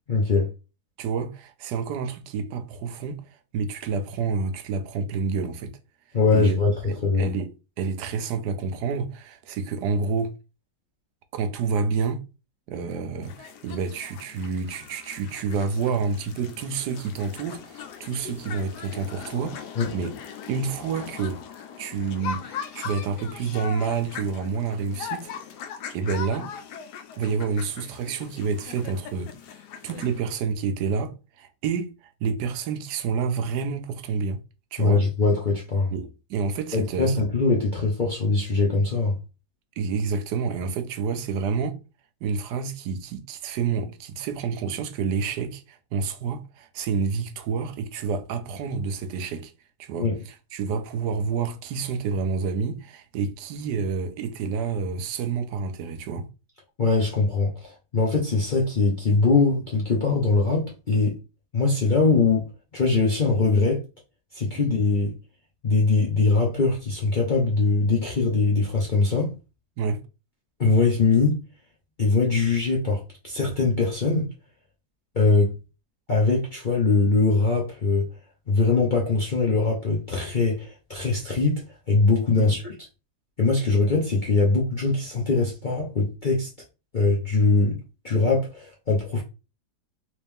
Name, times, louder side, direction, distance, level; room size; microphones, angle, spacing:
voice 1, 0.1-0.5 6.1-6.7 7.0-7.3 19.8-19.9 34.8-35.9 36.7-39.2 50.0-50.2 56.8-61.2 61.5-63.8 64.3-65.1 65.6-69.3 70.6-71.4 72.0-74.3 75.1-75.5 76.1-78.1 78.5-82.7 83.4-86.5 86.9-87.8 88.0-89.2, left 3 dB, 45° left, 0.6 m, -22 dB
voice 2, 1.0-3.2 3.5-5.8 6.3-10.3 11.3-12.2 12.7-19.6 19.9-20.2 20.5-21.4 21.8-25.3 25.9-26.5 27.2-29.3 29.8-31.9 32.2-34.4 34.7-35.0 35.9-37.2 39.8-41.8 42.2-49.5 49.8-50.1 50.5-56.3 69.8-70.0 82.3-82.5, right 5 dB, 80° right, 1.2 m, -28 dB
sound 1, 13.2-30.2, left 7 dB, 80° left, 1.2 m, -40 dB
3.1 x 3.1 x 3.5 m
omnidirectional pair, 1.8 m